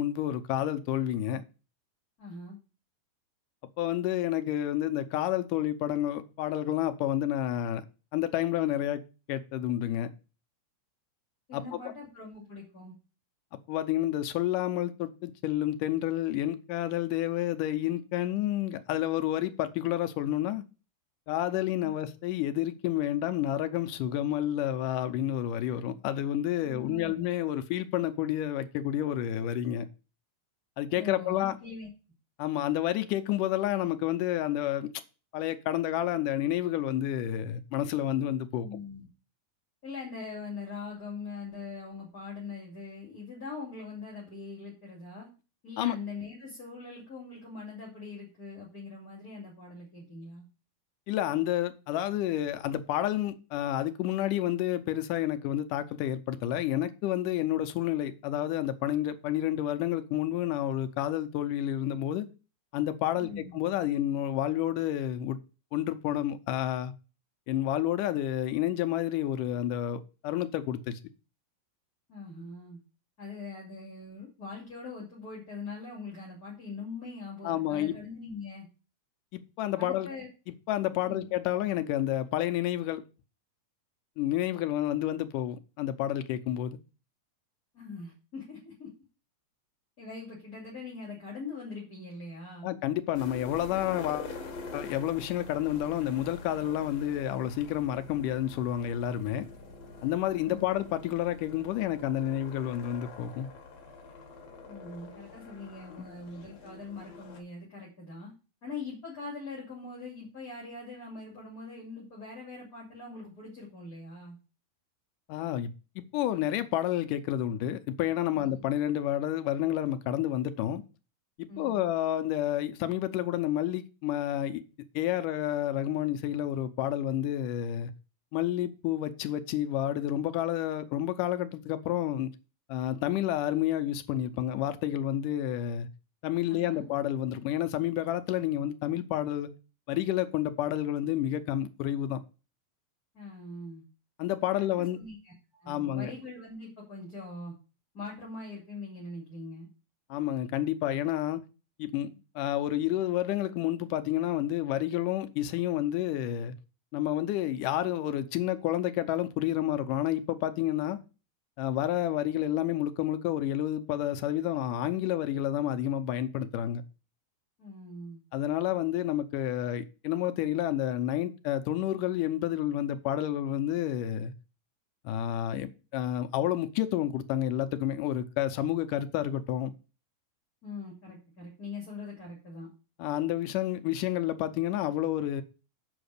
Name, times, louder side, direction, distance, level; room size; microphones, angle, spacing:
voice 1, 0.0-1.4 3.8-7.8 8.1-9.0 9.3-10.1 11.5-11.6 13.7-20.6 21.3-29.9 30.8-31.5 32.4-34.9 35.3-38.7 45.8-46.0 51.1-62.3 62.7-65.4 65.7-66.9 67.5-71.0 77.4-78.0 79.3-80.1 80.7-83.0 84.2-86.8 92.6-94.3 94.7-99.5 100.0-103.5 105.9-106.1 115.3-120.8 121.6-124.6 125.0-127.9 128.3-132.3 132.7-135.9 136.2-139.5 139.9-142.2 144.2-145.0 145.7-146.1 150.1-151.4 151.8-156.5 156.9-161.0 161.6-166.8 168.3-174.3 175.0-179.7 183.0-185.4, left 12 dB, 75° left, 2.2 m, -30 dB
voice 2, 2.2-2.6 11.5-12.9 21.8-21.9 26.6-27.3 30.9-31.9 38.6-39.1 39.8-45.3 45.6-50.4 63.1-63.6 72.1-72.8 73.2-78.7 79.8-80.3 81.0-81.3 87.7-88.9 90.0-92.7 100.4-100.7 104.7-108.3 108.6-114.4 118.3-118.5 121.5-121.9 136.5-136.9 143.1-143.8 144.5-147.5 147.9-149.7 152.0-152.2 167.6-168.2 180.6-182.7, left 3 dB, 25° left, 3.1 m, -42 dB
sound 1, 93.1-107.4, left 3 dB, 55° left, 2.5 m, -45 dB
7.9 x 5.1 x 6.6 m
omnidirectional pair, 4.0 m